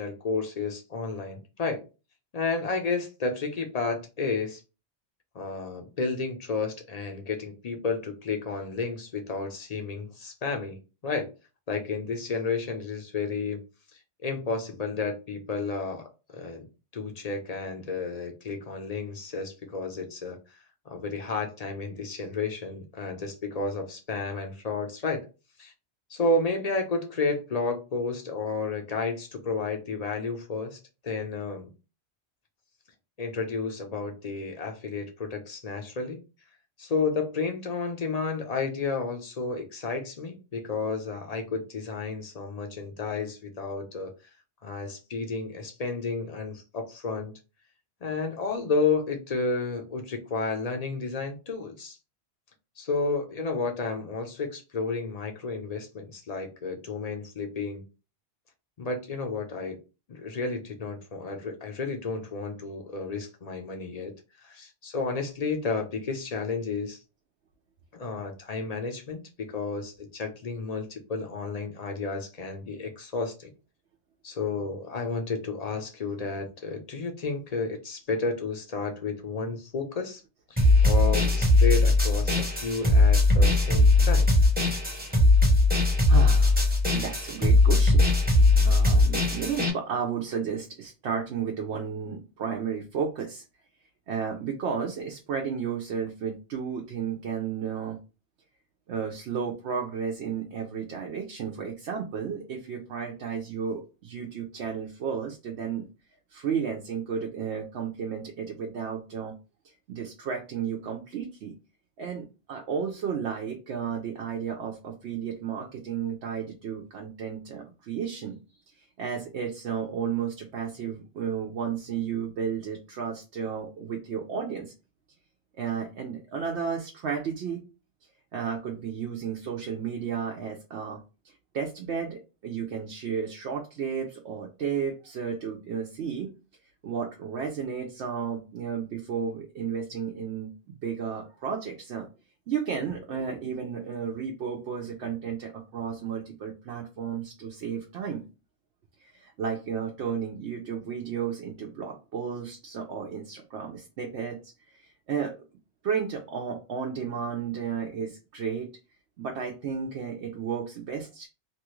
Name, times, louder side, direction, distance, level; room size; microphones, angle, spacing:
voice 1, 0.0-1.8 2.3-4.6 5.3-11.3 11.7-13.6 14.2-20.4 20.9-25.2 25.6-25.7 26.1-30.8 31.0-31.7 33.2-36.2 36.8-44.1 44.6-47.3 48.0-52.0 52.8-57.8 58.8-59.8 60.1-64.1 64.4-67.0 67.9-73.5 74.2-80.2 80.5-84.3, left 4 dB, 45° left, 0.5 m, -31 dB
sound 1, 80.6-89.7, left 2 dB, 10° right, 0.7 m, -20 dB
voice 2, 86.1-86.6 86.9-88.0 88.6-93.4 94.1-98.0 98.9-105.9 106.3-109.3 109.9-111.5 112.0-118.4 119.0-124.7 125.6-127.6 128.3-136.3 136.8-142.1 142.5-148.2 149.0-155.3 155.8-158.7 159.2-161.3, right 7 dB, 75° right, 0.9 m, -33 dB
2.9 x 2.4 x 3.0 m
omnidirectional pair, 1.1 m